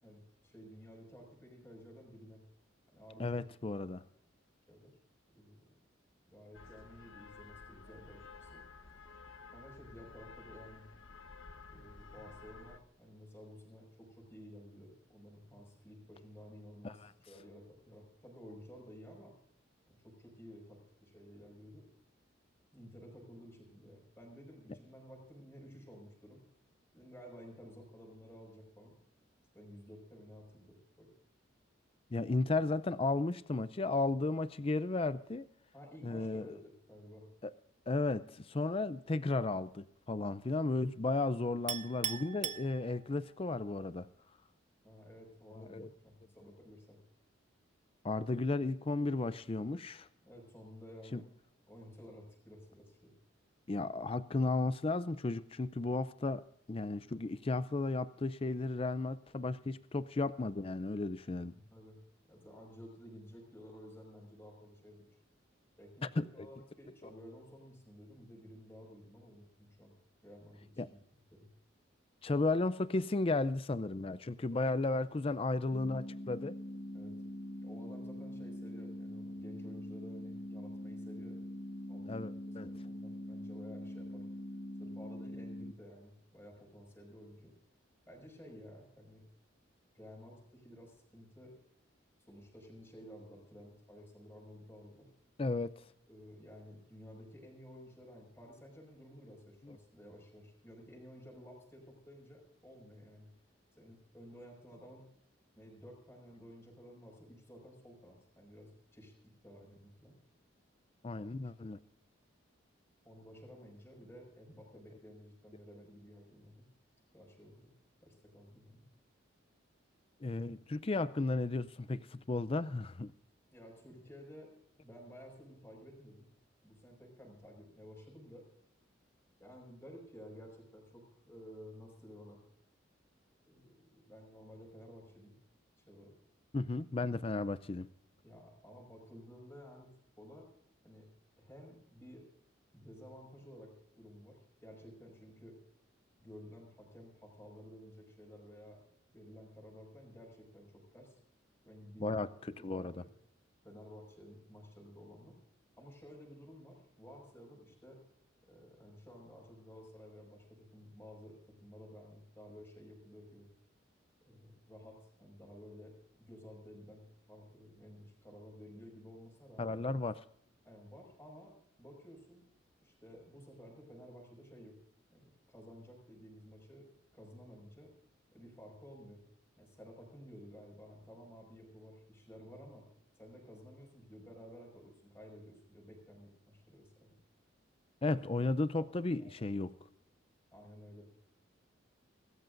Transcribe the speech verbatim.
Evet, şey dünyada takip en iyi kalecilerden biri de. Yani harika Evet bu arada. şeyler. Ee, Gayet yani iyiydi. İzlemesi de güzeldi açıkçası. Ama işte diğer tarafta da yani e, Barcelona hani mesela bu sene çok çok iyi yanılıyor. Onların Hans Flick başında hani inanılmaz şeyler yarattı. yarattı. Tabii oyuncular da iyi ama yani çok çok iyi ve taktikli şeyle ilerliyordu. Inter'e takıldı bir şekilde. Ben dedim içimden baktım yine üç üç olmuş durum. Dedim galiba Inter uzatmada bunları alacak falan. Zaten yüz dörtte mi ne atıldı gol. Ya Inter zaten almıştı maçı. Aldığı maçı geri verdi. Ha ilk maç Ee, öyleydi galiba. e- evet. Sonra tekrar aldı falan filan. Böyle bayağı zorlandılar. Bugün de e, El Clasico var bu arada. Ha evet ona hesaba bakabilirsen. Arda Güler ilk on bir başlıyormuş. Evet sonunda yani Şimdi oynatılar artık biraz biraz şey. ya hakkını alması lazım çocuk çünkü bu hafta yani şu iki haftada yaptığı şeyleri Real Madrid'de başka hiçbir topçu yapmadı yani öyle düşünelim. Öyle. Ya zaten Ancelotti de gidecek diyorlar o yüzden bence daha fazla şey demiş. Teknik direktör olarak şey Xabi Alonso'nun ismini duydum. Bir de birini daha duydum ama unuttum şu an. Real Madrid Ya için. Xabi Alonso kesin geldi sanırım ya. Çünkü Bayer Leverkusen ayrılığını açıkladı. Evet. O adam zaten şey seviyor. Yani o genç oyuncuları hani yaratmayı seviyor. Evet. Altyapıyı da Evet. seviyor. Ondan bence bayağı şey yapar. Sırf Arda değil Endrick de yani. Bayağı potansiyelli oyuncu. Bence şey ya hani Real Madrid'deki biraz sıkıntı sonuçta şimdi şey de aldılar. Trent Alexander-Arnold'u da aldılar. Evet. Ee, yani dünyadaki en iyi oyuncuları hani Paris Saint-Germain durumunu biraz yaşıyor aslında yavaş yavaş. Dünyadaki en iyi oyuncuları laps diye toplayınca olmuyor yani. Senin önde oynattığın adamın ne dört tane önde oynayacak adam varsa üçü zaten sol kanat. Hani biraz çeşitlilik de var önümüzde. Aynen öyle. Onu başaramayınca bir de Mbappe bekleyenlerden veremedi gibi geldi bana. Biraz şey oldu. Terste kaldı yani. Ee, Türkiye hakkında ne diyorsun peki futbolda? Ya Türkiye'de ben bayağı süredir takip etmiyordum. Bu sene tekrar bir takip etmeye başladım da. Yani garip ya gerçekten çok e, nasıl denir ona? E, Ben normalde Fenerbahçeliyim şey olarak. Hı hı, ben de Fenerbahçeliyim. Ya ama bakıldığında yani futbola hani hem bir dezavantaj olarak durum var. Gerçekten çünkü görülen hakem hataları denilecek şeyler veya verilen kararlardan gerçekten çok ters. Ben bilmiyorum Bayağı kötü bu arada. Fenerbahçe'nin maçlarında olanlar. Ama şöyle bir durum var. Varsayalım işte e, hani şu anda artık Galatasaray veya başka takım bazı takımlara da hani daha böyle şey yapılıyor gibi e, rahat hani daha böyle göz ardı edilen farklı benim için kararlar veriliyor gibi olmasına rağmen Kararlar var. yani var ama bakıyorsun işte bu sefer de Fenerbahçe'de şey yok. Yani kazanacak dediğimiz maçı kazanamayınca e, bir farkı olmuyor. Yani Serhat Akın diyordu galiba. Hani tamam abi yapı var, işler var ama sen de kazanamıyorsun ki diyor. Beraber kalıyorsun, kaybediyorsun diyor. Beklenmedik maçları vesaire. Evet oynadığı topta bir şey yok. Aynen öyle.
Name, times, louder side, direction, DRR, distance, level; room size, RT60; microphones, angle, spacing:
voice 1, 0.0-2.4 2.9-3.3 4.7-4.9 5.3-5.7 6.3-8.7 9.5-10.8 11.7-19.3 19.9-21.8 22.7-26.4 26.9-28.9 29.5-31.1 35.7-37.3 44.8-47.0 50.2-51.2 51.7-53.1 61.4-62.0 62.2-65.1 65.8-69.9 70.2-71.0 71.3-71.5 76.9-77.1 77.6-81.4 81.9-84.3 84.8-87.5 88.1-89.2 89.9-91.6 92.3-95.1 96.1-103.3 103.8-105.0 105.6-109.1 109.4-110.2 111.2-111.7 113.0-116.7 117.1-117.7 118.0-118.8 123.5-124.5 124.8-126.3 126.6-128.4 129.4-132.4 133.5-135.4 135.9-136.1 138.2-139.9 140.2-140.5 140.8-141.1 141.4-142.2 142.7-145.6 146.2-148.8 149.1-151.1 151.6-152.3 152.6-153.1 153.6-155.4 155.8-158.0 158.5-163.5 164.2-169.8 170.6-171.5 171.8-172.4 172.8-174.8 175.1-176.9 177.1-177.9 178.3-179.2 179.6-182.9 183.2-187.2 188.0-189.3 190.5-191.1, equal, 10° left, -2 dB, 5.5 m, -54 dB
voice 2, 3.2-4.0 16.8-17.0 32.1-35.5 36.0-36.5 37.4-37.5 37.9-44.1 45.5-45.9 48.0-50.1 51.1-51.2 53.7-56.4 56.7-61.5 66.2-66.3 70.8-70.9 72.2-76.5 82.1-82.7 95.4-95.7 99.7-99.8 111.0-111.8 120.2-123.1 136.5-137.9 152.0-153.0 169.6-170.2 188.0-189.7, left 3 dB, 30° left, 15 dB, 0.4 m, -34 dB
sound 1, 6.5-12.8, left 4 dB, 85° left, 1.1 m, -53 dB
Chink clink, 41.7-43.3, right 9 dB, 35° right, 0.6 m, -39 dB
sound 2, 75.7-85.7, left 1 dB, 60° left, 1.3 m, -44 dB
25.0 x 13.5 x 2.6 m, 0.70 s
head